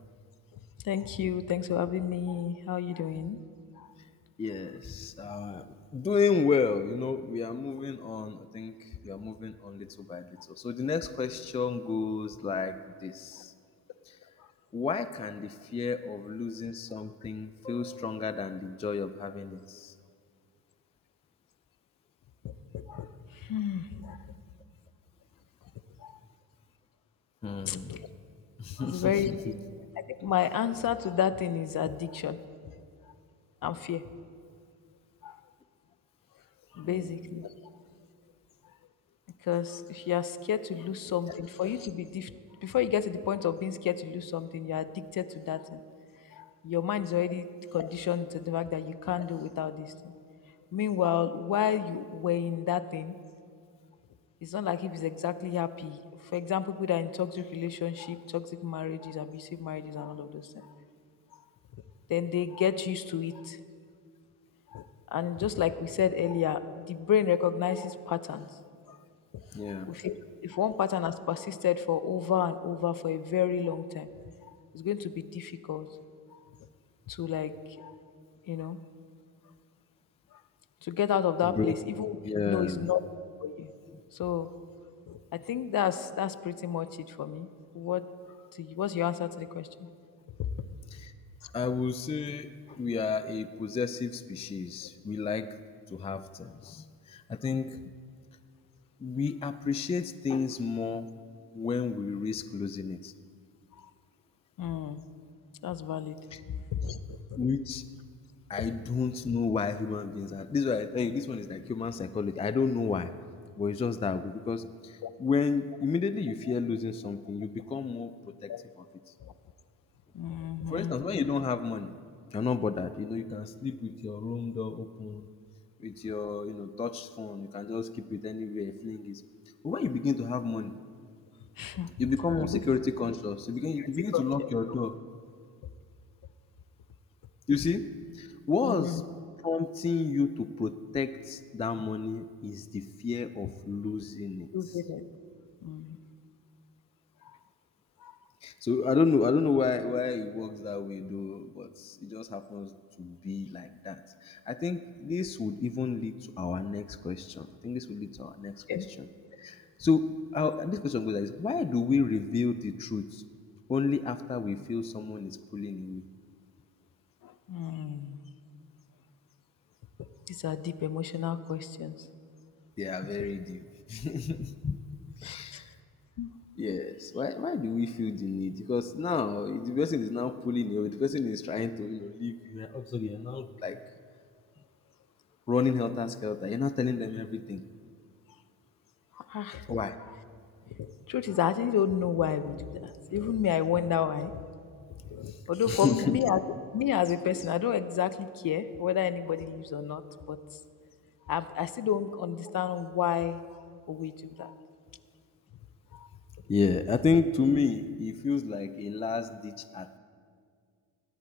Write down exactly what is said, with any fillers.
Thank you. Thanks for having me. How are you doing? Yes, uh, doing well. You know, we are moving on. I think we are moving on little by little. So the next question goes like this: Why can the fear of losing something feel stronger than the joy of having it? It's very, I think my answer to that thing is addiction and fear, basically. Because if you are scared to lose something, for you to be, dif- before you get to the point of being scared to lose something, you're addicted to that thing. Your mind is already conditioned to the fact that you can't do without this thing. Meanwhile, while you were in that thing, it's not like if it's exactly happy. For example, people that are in toxic relationship, toxic marriages, abusive marriages, and all of those things, then they get used to it. And just like we said earlier, the brain recognizes patterns. Yeah. If, it, if one pattern has persisted for over and over for a very long time, it's going to be difficult to like, you know, to get out of that place, even if you know it's Yeah. not for you. So I think that's that's pretty much it for me. What to you, what's your answer to the question? I will say we are a possessive species. We like to have things. I think we appreciate things more when we risk losing it, That's valid. which I don't know why human beings are. This is why I tell you, this one is like human psychology. I don't know why, but it's just that way because when immediately you fear losing something, you become more protective of it. For instance, when you don't have money, you're not bothered. You know, you can sleep with your room door open, with your you know touch phone. You can just keep it anywhere, fling it. But when you begin to have money, you become more You become security conscious. You begin you begin to lock your door. You see, what's prompting you to protect that money is the fear of losing it. So I don't know. I don't know why why it works that way though, but it just happens to be like that. I think this would even lead to our next question. I think this will lead to our next question. okay. So our, this question goes like this: Why do we reveal the truth only after we feel someone is pulling away? These are deep emotional questions. They are very deep. Yes. Why why do we feel the need? Because now the person is now pulling you, the person is trying to, you know, leave you. And also you're now like running helter skelter. You're not telling them everything. Why? Truth is, I actually don't know why we do that. Even me, I wonder why. Although for me as me as a person, I don't exactly care whether anybody leaves or not, but I, I still don't understand why we do that. Yeah, I think to me it feels like a last ditch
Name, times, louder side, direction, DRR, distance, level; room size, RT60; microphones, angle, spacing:
voice 1, 0.8-3.4 3.8-3.9 5.3-5.4 22.4-22.5 22.9-24.2 26.0-26.1 27.6-28.1 28.8-29.5 30.0-32.4 33.6-34.0 35.2-35.4 36.7-37.5 39.4-42.3 42.6-45.8 46.3-50.1 50.7-53.2 54.4-56.0 56.3-60.7 62.1-63.6 64.7-68.5 68.9-69.0 69.6-70.1 70.4-74.1 74.7-75.9 76.3-76.4 77.1-77.5 77.8-77.9 78.5-78.8 80.8-82.2 82.4-83.0 83.4-83.7 84.2-84.5 85.1-87.5 87.7-88.0 88.5-89.7 91.4-91.5 104.6-105.0 105.6-106.2 106.5-107.4 115.0-115.1 118.5-118.6 119.2-119.3 120.1-121.0 131.6-131.9 132.4-132.6 133.8-133.9 134.1-134.5 138.6-139.0 144.5-145.1 145.6-146.0 148.0-148.1 158.7-158.9 167.2-168.2 170.3-172.0 175.2-175.6 176.2-176.3 189.1-189.8 190.7-194.3 195.0-196.4 196.7-200.0 200.3-200.4 201.3-203.4 203.9-204.5 205.9-206.1, left 10 dB, 45° left, 14 dB, 0.7 m, -31 dB
voice 2, 4.4-12.7 13.0-13.5 14.1-14.2 14.7-19.9 27.4-28.0 28.6-29.4 36.8-37.1 69.5-69.9 81.4-81.7 82.2-82.9 90.9-91.1 91.5-95.5 95.9-97.8 99.0-101.1 101.5-103.1 106.3-106.4 107.4-107.8 108.5-113.1 113.6-118.1 118.4-118.8 120.7-121.9 122.3-125.3 125.8-129.2 129.6-130.7 131.8-135.0 137.5-137.9 138.1-139.0 139.4-144.5 148.4-152.7 153.0-159.1 159.3-163.2 163.7-166.0 172.8-173.6 173.9-174.8 175.2-175.7 176.6-183.8 185.5-187.6 189.7-190.0 195.3-195.4 195.7-196.2 206.5-210.0, left 5 dB, 15° left, 13 dB, 0.3 m, -31 dB
17.5 x 10.0 x 4.4 m, 2.2 s
supercardioid pair, 65°, 47 cm